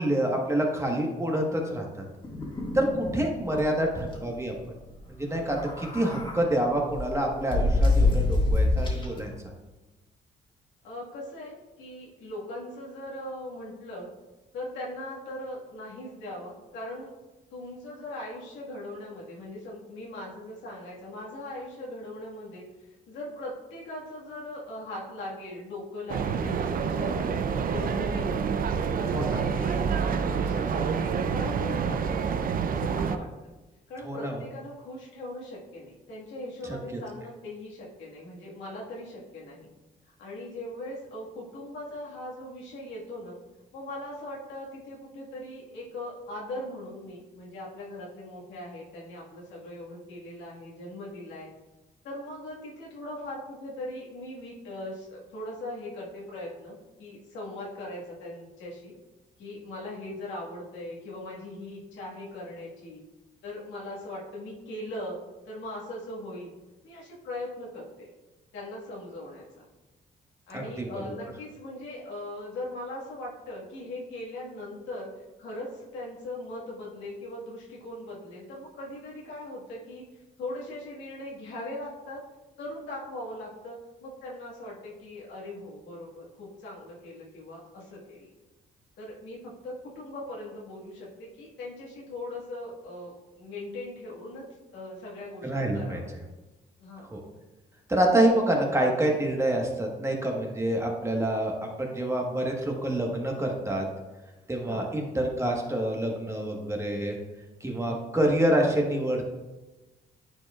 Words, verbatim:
मूल्य आपल्याला खाली ओढतच राहतात. तर कुठे मर्यादा ठरवावी आपण, म्हणजे नाही का, आता किती हक्क द्यावा कोणाला आपल्या आयुष्यात एवढं डोकवायचा आणि बोलायचा. कसं आहे की लोकांचं जर म्हटलं तर त्यांना तर नाहीच द्यावं. कारण तुमचं जर आयुष्य घडवण्यामध्ये म्हणजे सम मी माझं जर सांगायचं, माझं आयुष्य घडवण्यामध्ये जर प्रत्येकाचं जर अ, हात लागेल, डोकं लागेल, पैसा लागेल, हे सगळे व्यक्ती सांगत हो असतात, ना. तर त्या आयुष्यामध्ये यश मिळणं मला वाटतं. कारण हो ना. प्रत्येकाला खुश ठेवणं शक्य नाही. त्यांच्या हिशोबाने शक्यच चालणं नाही. तेही शक्य नाही. म्हणजे मला तरी शक्य नाही. आणि जेव्हावेळेस अ, कुटुंबाचा हा जो विषय येतो ना, मग मला असं वाटतं तिथे कुठेतरी एक अ, आदर म्हणून मी म्हणजे आपल्या घरातले मोठे आहेत, त्यांनी आपलं सगळं एवढं केलेलं आहे, जन्म दिलाय. तर मग अ, तिथे थोडंफार कुठेतरी मी वी अ, स थोडंसं हे करते प्रयत्न, की संवाद करायचा त्यांच्याशी, की मला हे जर आवडतंय किंवा माझी ही इच्छा आहे करण्याची, तर मला असं वाटतं मी केलं, तर मग असं-असं होईल. मी असे प्रयत्न करते त्यांना समजवण्याचा. आणि अगदी अ, बरोबर. नक्कीच म्हणजे अ, जर मला असं वाटतं, की हे केल्यानंतर खरंच त्यांचं मत बदलेल किंवा दृष्टिकोन बदलेल, तर मग कधी-कधी काय होतं, की थोडेसे असे निर्णय घ्यावे लागतात, करून दाखवावं लागतं. मग त्यांना असं वाटतं, की "अरे हो, बरोबर, खूप चांगलं केलं" किंवा "असं केलं." तर मी फक्त कुटुंबापर्यंत बोलू शकते, की त्यांच्याशी थोडंसं मेंटेन ठेवूनच अ, सगळ्या गोष्टी राहिलं कराव्यात. पाहिजे. हां. हो. तर आता हे बघा ना, काही-काही निर्णय असतात नाही का, म्हणजे आपल्याला आपण जेव्हा बरेच लोकं लग्न करतात, तेव्हा हां. इंटरकास्ट अ, लग्न वगैरे किंवा करियर असे निवड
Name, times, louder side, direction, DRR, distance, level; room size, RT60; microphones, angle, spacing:
voice 1, 0.0-2.0 2.7-4.5 5.1-9.3 29.1-29.4 34.0-34.4 70.5-71.1 95.4-96.0 97.1-97.2 97.9-103.8 104.5-107.2 107.6-109.3, right 1 dB, 15° right, 1 dB, 1.3 m, -27 dB
sound 1, 2.2-3.2 3.6-3.7 4.0-4.2 5.4-6.4 6.9-9.2, left 2 dB, 25° left, 1.8 m, -25 dB
voice 2, 10.8-14.1 14.5-17.1 17.5-22.7 23.1-28.4 29.0-33.3 33.9-39.7 40.1-43.4 43.7-51.5 52.0-58.9 59.4-63.0 63.4-65.2 65.5-66.5 66.8-68.1 68.5-69.7 70.5-75.1 75.4-82.2 82.6-88.3 89.0-94.5 94.7-96.1 96.8-97.1 104.7-105.0, left 1 dB, 85° left, -5 dB, 1.7 m, -40 dB
sound 2, 26.1-33.2, right 6 dB, 50° right, 0.5 m, -27 dB
9.7 x 4.4 x 2.4 m, 1.1 s
cardioid pair, 80°, 18 cm